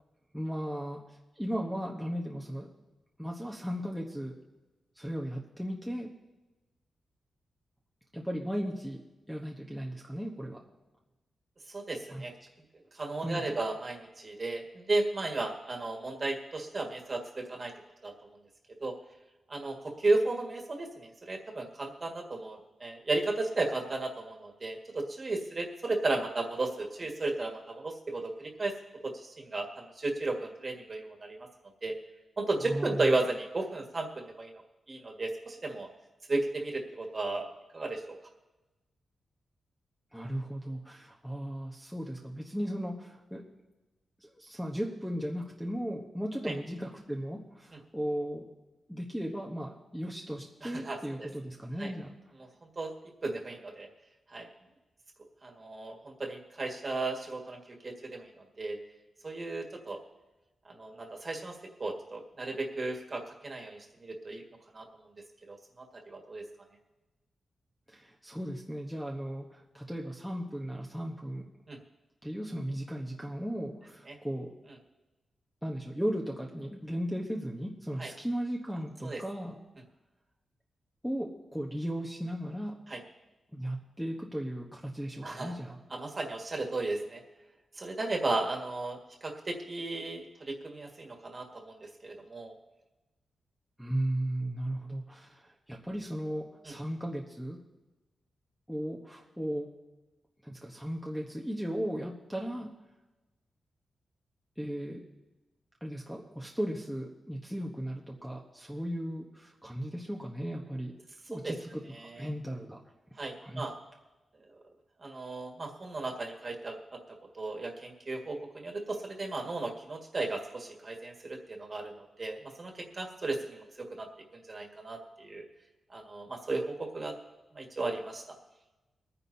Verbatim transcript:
まあ、今はダメでも、その、まずはさんかげつそれをやってみてやっぱり毎日やらないといけないんですかね、これは。そうです毎ね。日。可能であれうん。ば毎日で、で、まあ、今、あの、問題としては瞑想は続かないってことだと思うんですけど、あの、呼吸法の瞑想ですね、それ多分簡単だと思うえ、やり方自体は簡単だと思うので、ちょっと注意すれそれたらまた戻す、注意それたらまた戻すってことを繰り返すこと自身が、あの、集中力のトレーニングにもなりますので、ほんとじゅっぷんと言わずにごふん、さんぷんでもいいのいいので、少しでも続けてみるってことはいかがでしょうか？なるほど。ああ、そうですか。別にその、え、そのじゅっぷんじゃなくても、もうちょっとはい。短くても、うん。お、できれば、まあ、良しとしてっていうことそうです。ですかね、じゃはい。あ。もうほんといっぷんでもいいので、はい。すこあの、ほんとに会社、仕事の休憩中でもいいので、そういうちょっと、あの、なんだ、最初のステップをちょっとなるべく負荷かけないようにしてみるといいのかなと思うんですけど、そのあたりはどうですかね？そうですね。じゃあ、あの、例えばさんぷんならさんぷんっうん。ていうその短い時間を、ですね。こう、うん。なんでしょう、夜とかに限定せずに、そのはい。隙間時あ、間とそうです。かうん。を、こう利用しながらはい。やっていくという形でしょうかね、じゃあ。あ、まさにおっしゃる通りですね。それであれば、あの、比較的取り組みやすいのかなと思うんですけれども。うーん、なるほど。やっぱりそのうん。さんかげつをを、なんですか、さんかげつ以上やったらええ、あれですか、こうストレスに強くなるとか、そういう感じでしょうかね、やっぱり。そうです落ち着くとか、メね。ンタルが。はい、はい。まあ、あの、ま、本の中に書いてああったことや研究報告によると、それで、ま、脳の機能自体が少し改善するっていうのがあるので、ま、その結果、ストレスにも強くなっていくんじゃないかなっていう、あの、ま、そういう報告が、ま、一応ありました。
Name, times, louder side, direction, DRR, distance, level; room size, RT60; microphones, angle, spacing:
voice 1, 0.3-1.0 1.4-2.7 3.2-4.4 5.0-6.1 8.1-9.0 9.3-10.6 12.1-12.2 13.2-13.4 32.6-33.1 40.1-43.4 44.2-48.4 48.9-52.1 67.9-71.5 72.2-74.5 75.6-79.6 81.0-82.8 83.5-85.8 93.8-97.6 98.7-99.7 100.4-102.7 104.6-105.0 105.8-110.9 111.3-111.8 112.2-112.8 113.4-113.6, equal, ahead, -1 dB, 1.1 m, -36 dB
voice 2, 11.7-12.3 12.9-17.7 18.0-18.1 18.8-18.9 19.5-28.7 29.0-31.4 31.8-32.0 32.4-34.5 34.9-35.9 36.3-37.5 37.7-38.2 46.4-46.5 50.6-51.3 51.8-51.9 52.8-52.9 53.2-53.9 54.3-54.5 55.4-57.6 57.8-58.3 58.6-58.8 59.2-60.0 60.7-64.4 64.7-64.9 65.5-66.5 71.7-71.8 74.1-74.2 78.0-78.1 79.0-79.2 82.9-83.0 85.2-85.5 85.9-87.2 87.8-92.5 111.3-111.5 111.9-112.3 113.2-113.7 115.0-116.8 117.4-124.1 124.5-125.4 125.9-127.1 127.5-128.2, right 2 dB, 30° right, 2 dB, 1.9 m, -34 dB
23.0 x 9.8 x 2.8 m, 1.1 s
wide cardioid pair, 140°, 0 cm